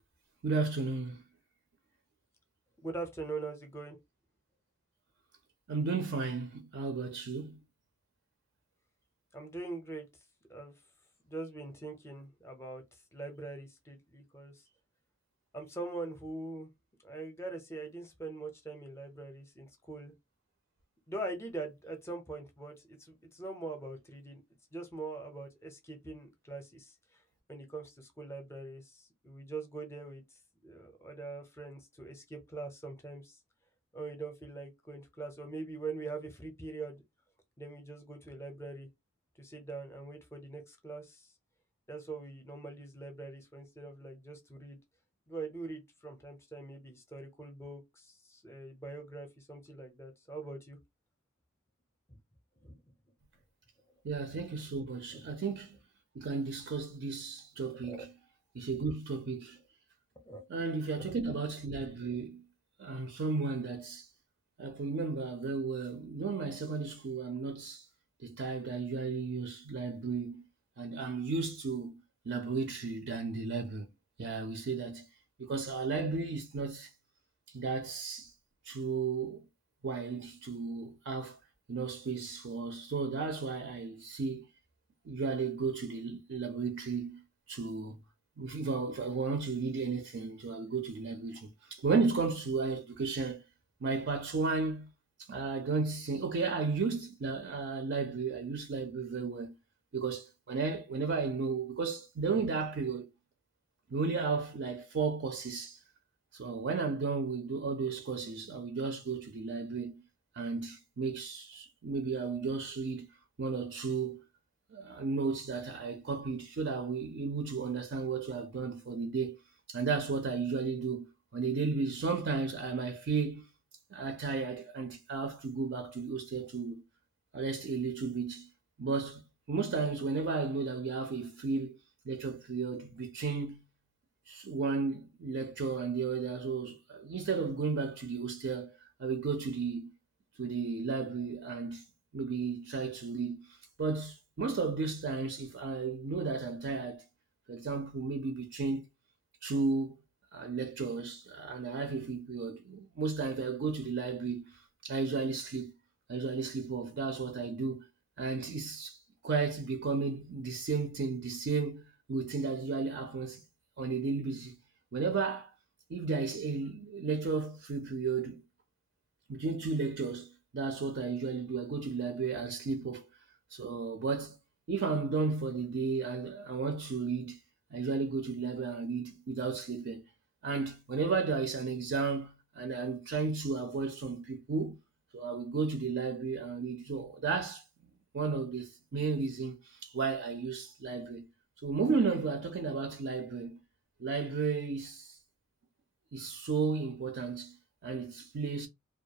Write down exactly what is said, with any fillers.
Good afternoon. Good afternoon. How's it going? I'm doing fine. How about you? I'm doing great. I've just been thinking about libraries lately because I'm someone who I gotta say I didn't spend much time in libraries in school. Though I did at, at some point, but it's it's not more about reading. It's just more about escaping classes. When it comes to school libraries, we just go there with uh, other friends to escape class sometimes. Or we don't feel like going to class, or maybe when we have a free period, then we just go to a library to sit down and wait for the next class. That's what we normally use libraries for instead of like just to read. Though I do read from time to time, maybe historical books, uh, biography, something like that. So how about you? Yeah, thank you so much. I think we can discuss this topic. It's a good topic. And if you are talking about library, I'm someone that I can remember very well. During my secondary school, I'm not the type that usually use library, and I'm used to laboratory than the library. Yeah, we say that because our library is not that's too wide to have enough space for us. So that's why I see usually go to the laboratory to if if I, if I want to read anything, so I'll go to the laboratory. But when it comes to higher education, my part one, I don't think okay. I used li- uh, library. I use library very well because when I, whenever I know because during that period we only have like four courses. So when I'm done with do all those courses, I will just go to the library and make s- maybe I will just read one or two uh, notes that I copied so that we able to understand what we have done for the day. And that's what I usually do on a daily basis. Sometimes I might feel uh, tired and I have to go back to the hostel to rest a little bit. But most times, whenever I know that we have a free lecture period between one lecture and the other. So instead of going back to the hostel, I will go to the to the library and maybe try to read. But most of these times, if I know that I'm tired, for example, maybe between two uh, lectures and I have a free period, most times I go to the library. I usually sleep. I usually sleep off. That's what I do, and it's quite becoming the same thing, the same routine that usually happens on a daily basis. Whenever if there is a lecture free period between two lectures, that's what I usually do. I go to the library and sleep off. So, but if I'm done for the day and I want to read, I usually go to the library and read without sleeping. And whenever there is an exam and I'm trying to avoid some people, so I will go to the library and read. So that's one of the main reason why I use library. So moving on, we are talking about library. Library is, is so important and its place.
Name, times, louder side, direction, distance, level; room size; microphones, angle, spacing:
voice 1, 0.4-1.2 5.7-7.6 54.0-55.8 56.2-58.1 58.5-59.6 60.5-62.4 62.8-64.1 64.6-67.9 68.2-70.4 70.8-71.9 72.3-73.9 74.2-75.1 75.5-76.9 77.5-78.3 78.7-79.4 79.8-81.4 81.7-84.4 85.1-87.2 87.5-87.9 88.4-93.4 93.8-94.9 95.2-99.5 99.9-103.1 103.9-105.8 106.3-109.9 110.4-113.1 113.4-114.2 114.7-119.4 119.7-121.1 121.3-123.5 123.9-126.8 127.3-128.5 128.8-129.2 129.5-131.8 132.1-133.6 134.3-138.7 139.0-139.9 140.4-141.8 142.1-143.4 143.8-147.0 147.5-148.8 149.4-150.0 150.3-155.7 156.1-157.8 158.2-159.0 159.2-161.8 162.1-163.4 163.8-164.6 164.9-165.5 165.9-168.4 169.3-173.0 173.5-174.4 174.7-177.4 177.7-180.0 180.4-184.8 185.1-187.6 188.1-191.3 191.6-193.6 194.0-195.2 196.1-197.6 197.8-198.7, right 4 dB, 55° right, 0.5 m, -34 dB
voice 2, 2.8-4.0 9.3-10.1 10.5-10.7 11.3-14.6 15.5-16.7 17.0-20.1 21.1-24.4 24.7-26.9 27.5-30.2 30.6-33.4 33.9-37.0 37.6-38.9 39.4-41.3 41.9-44.8 45.3-50.8 52.1-52.2 52.6-52.8 55.1-55.2 57.6-58.1 60.2-60.4 61.0-61.2, right 3 dB, 15° left, 0.5 m, -43 dB
2.3 x 2.2 x 2.7 m
head